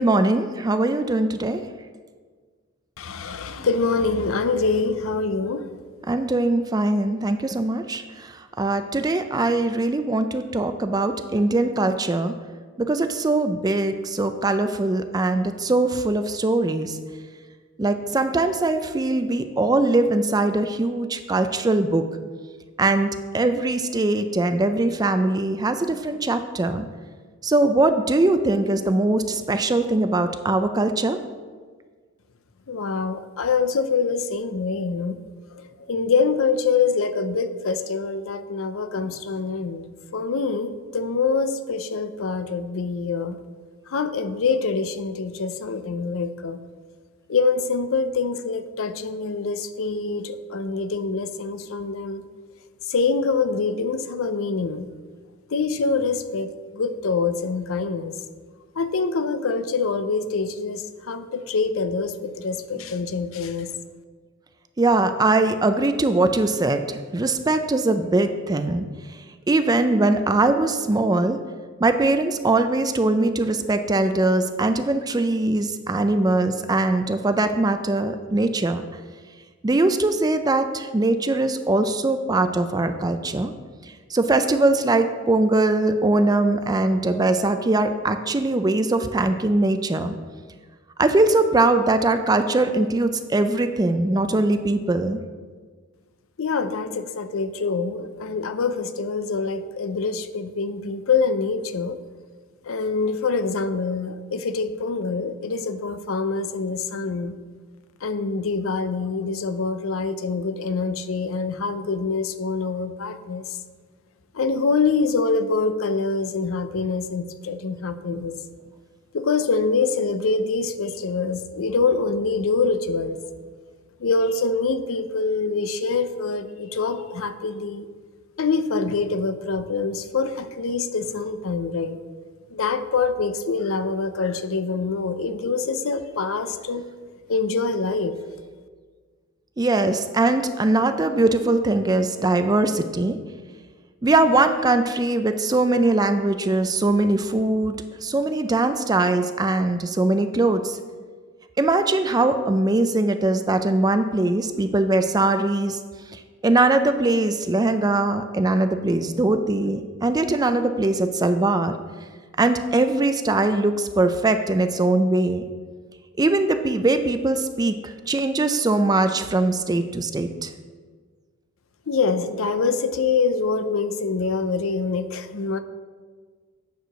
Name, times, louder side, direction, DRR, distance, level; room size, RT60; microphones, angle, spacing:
voice 1, 0.0-1.6 6.1-12.3 12.8-17.0 17.8-22.0 22.8-26.9 27.4-31.2 64.8-68.9 69.5-71.4 71.8-78.8 79.6-83.5 84.1-90.1 91.0-95.2 139.6-143.2 144.0-147.8 148.0-150.8 151.6-155.8 156.1-161.7 162.4-165.4 166.2-170.5, right 2 dB, 20° right, 9 dB, 0.4 m, -21 dB
voice 2, 3.0-5.8 32.7-35.2 35.5-43.3 43.9-46.6 47.3-52.2 52.9-54.9 55.5-58.1 58.8-63.7 96.4-102.0 102.6-107.3 108.0-113.4 114.3-118.3 119.1-123.2 124.0-127.9 128.4-132.0 132.5-136.8 137.3-138.1 171.9-175.6, left 4 dB, 75° left, 11 dB, 0.5 m, -25 dB
9.2 x 4.7 x 6.2 m, 1.5 s
head